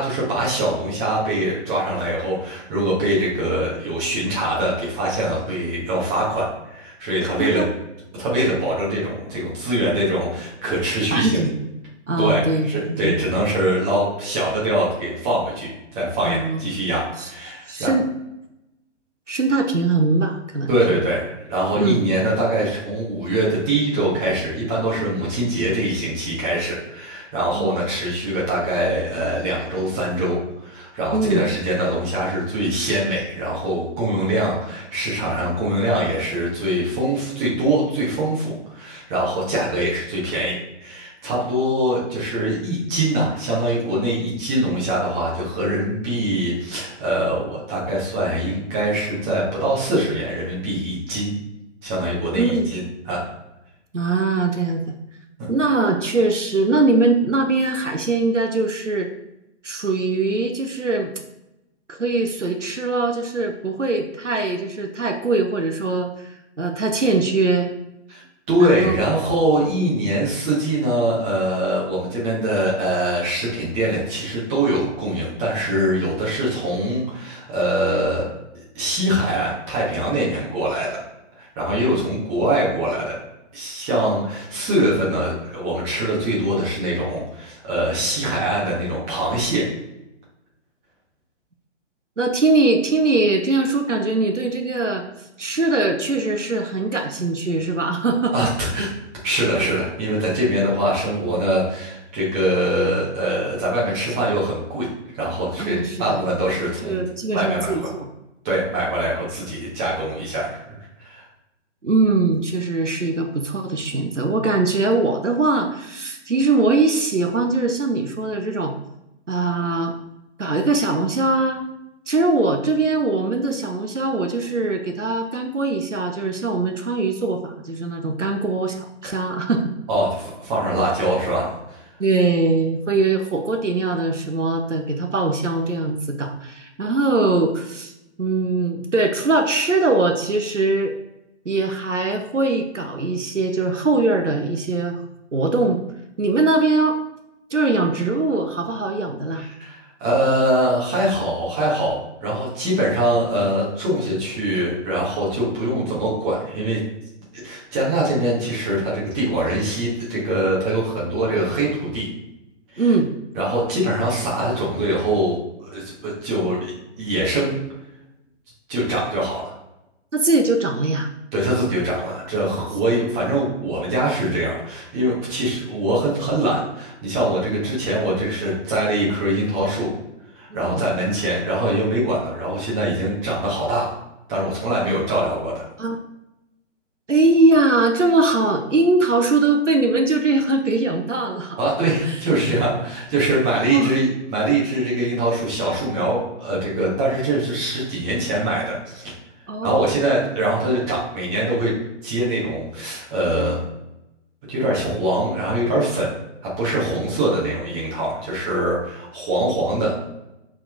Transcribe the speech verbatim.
就是把小龙虾被抓上来以后，如果被这个有巡查的给发现了，会要罚款。所以他为了他为了保证这种这种资源的这种可持续性，啊、对，对是对，只能是捞小的都要给放回去，再放养继续养。生生态平衡吧，可能。对对对。然后一年呢，大概从五月的第一周开始，一般都是母亲节这一星期开始，然后呢持续了大概呃两周三周，然后这段时间的龙虾是最鲜美，然后供应量市场上供应量也是最丰富、最多、最丰富，然后价格也是最便宜，差不多就是一斤呐、啊，相当于国内一斤龙虾的话，就合人民币，呃，我大概算应该是在不到四十元人民币一斤，相当于国内一斤啊。啊，这样子，那确实，那你们那边海鲜应该就是属于就是可以随吃咯，就是不会太就是太贵，或者说呃太欠缺。对，然后一年四季呢，呃，我们这边的呃食品店里其实都有供应，但是有的是从呃西海岸太平洋那边过来的，然后也有从国外过来的。像四月份呢，我们吃的最多的是那种呃西海岸的那种螃蟹。那听你听你这样说，感觉你对这个吃的确实是很感兴趣，是吧？啊，是的，是的，因为在这边的话，生活呢，这个呃，在外面吃饭又很贵，然后所以大部分都是从外面买回来，对，买回来以后自己加工一下。嗯，确实是一个不错的选择。我感觉我的话，其实我也喜欢，就是像你说的这种，啊、搞一个小龙虾。其实我这边我们的小龙虾，我就是给它干锅一下，就是像我们川渝做法，就是那种干锅小龙虾。哦，放上辣椒是吧？对，会有火锅底料的什么的，给它爆香这样子搞。然后，嗯，对，除了吃的，我其实也还会搞一些就是后院儿的一些活动。你们那边就是养植物好不好养的啦？呃，还好还好，然后基本上呃种下去，然后就不用怎么管，因为加拿大这边其实它这个地广人稀，这个它有很多这个黑土地，嗯，然后基本上撒了种子以后，呃就野生就长就好了。那自己就长了呀？对，它自己就长了。这我也反正我们家是这样，因为其实我很很懒。你像我这个之前我这是栽了一棵樱桃树，然后在门前，然后也就没管了，然后现在已经长得好大了，但是我从来没有照料过它。啊，哎呀，这么好，樱桃树都被你们就这样给养大了。啊，对，就是这样，就是买了一只买了一只这个樱桃树小树苗，呃，这个但是这是十几年前买的，然后我哦，现在，然后它就长，每年都会结那种，呃，有点小黄，然后有点粉，它不是红色的那种樱桃，就是黄黄的，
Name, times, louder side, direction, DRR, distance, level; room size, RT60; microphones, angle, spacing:
voice 1, 0.0-7.6 8.1-11.4 12.2-17.9 20.7-51.3 51.8-53.2 55.4-55.5 68.1-78.2 78.8-81.0 81.4-83.1 83.5-89.6 98.3-98.9 99.2-104.9 105.1-107.0 107.3-107.8 108.4-111.2 129.9-131.8 149.4-156.8 157.3-162.1 162.7-162.9 163.4-166.7 167.0-167.5 168.7-169.5 171.3-179.9 180.3-183.9 184.3-185.6 191.6-199.0 199.6-201.7 202.0-203.6 204.5-206.2 206.6-209.9, right 1 dB, 15° right, -5 dB, 1.9 m, -23 dB
voice 2, 7.2-7.7 11.1-11.7 12.1-13.2 16.2-16.6 17.2-17.3 17.7-18.1 19.3-21.0 21.7-22.0 27.6-27.7 31.1-31.4 52.3-52.7 53.9-54.9 55.5-59.1 59.6-61.1 61.9-66.3 66.6-67.7 68.6-69.0 92.2-95.1 95.4-98.9 99.4-99.7 105.6-106.2 106.8-108.1 111.8-118.7 119.3-119.9 120.4-121.7 122.1-129.7 132.0-137.9 138.2-140.9 141.4-145.0 145.3-145.8 146.2-147.0 147.5-149.4 162.8-163.1 170.1-171.1 180.5-180.8 185.8-186.0 187.1-191.6 192.0-192.2 193.7-194.0 199.5-199.9, right 3 dB, 85° right, 5 dB, 0.9 m, -21 dB
6.2 x 4.5 x 3.8 m, 0.89 s
figure-of-eight pair, 135°, 36 cm